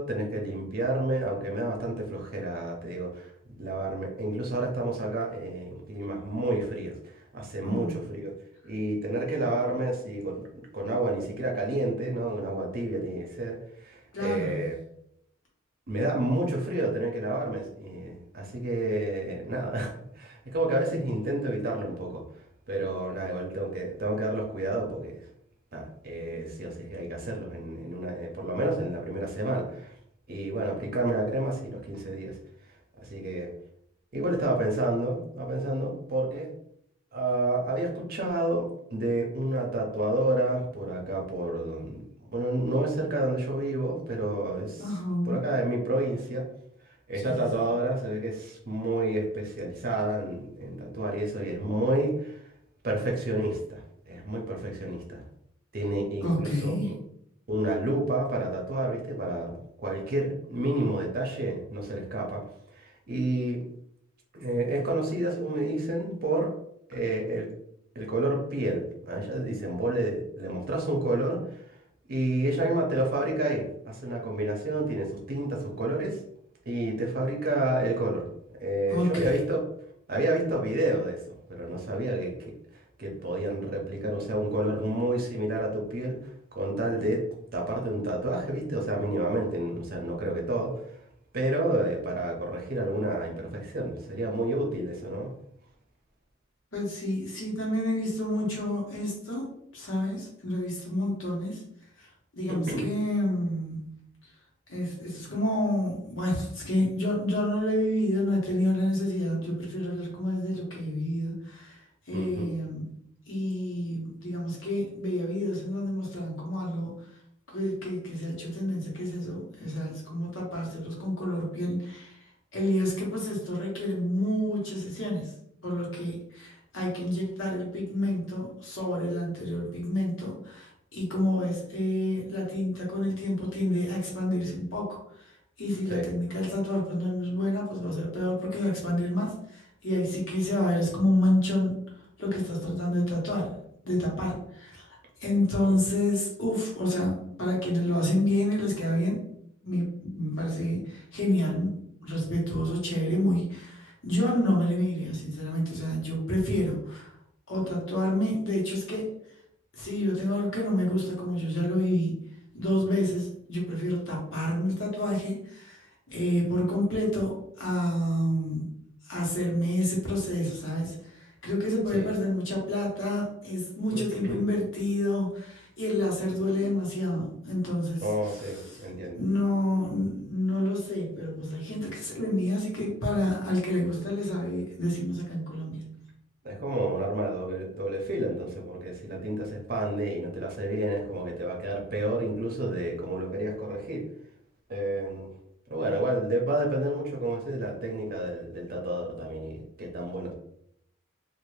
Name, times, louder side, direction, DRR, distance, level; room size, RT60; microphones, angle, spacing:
voice 1, 0.0-3.3 3.5-6.9 7.3-8.3 8.6-10.5 10.7-14.7 15.9-22.2 22.7-25.1 25.7-29.9 30.3-32.3 33.0-33.5 34.1-36.5 37.1-42.0 42.3-44.8 45.3-46.4 47.1-52.4 52.8-55.2 55.7-56.9 57.5-59.5 59.8-62.4 62.7-63.6 64.3-66.5 66.9-67.5 67.9-71.4 72.1-76.2 76.7-78.3 78.6-79.6 80.1-81.2 81.5-82.3 83.0-86.2 86.5-87.2 87.5-90.7 91.3-95.3 102.5-102.9 112.1-112.5 135.9-136.1 145.7-145.8 171.9-172.1 173.9-174.4 178.0-179.2 186.4-194.0 194.7-195.3 195.7-200.3, right 1 dB, 45° right, 1 dB, 0.7 m, -30 dB
voice 2, 7.6-8.0 14.1-14.6 44.8-45.4 47.2-47.5 56.2-56.9 78.9-79.3 96.7-99.5 99.7-101.6 102.4-104.0 104.7-111.7 112.1-112.9 113.3-117.0 117.5-122.2 122.5-125.3 125.6-135.0 135.6-141.7 142.2-143.5 143.8-144.8 145.2-149.2 149.6-157.1 157.5-159.1 159.8-162.2 162.5-168.7 169.1-178.8 179.1-186.0, left 1 dB, 75° left, -3 dB, 1.2 m, -29 dB
2.6 x 2.5 x 3.2 m, 0.72 s
head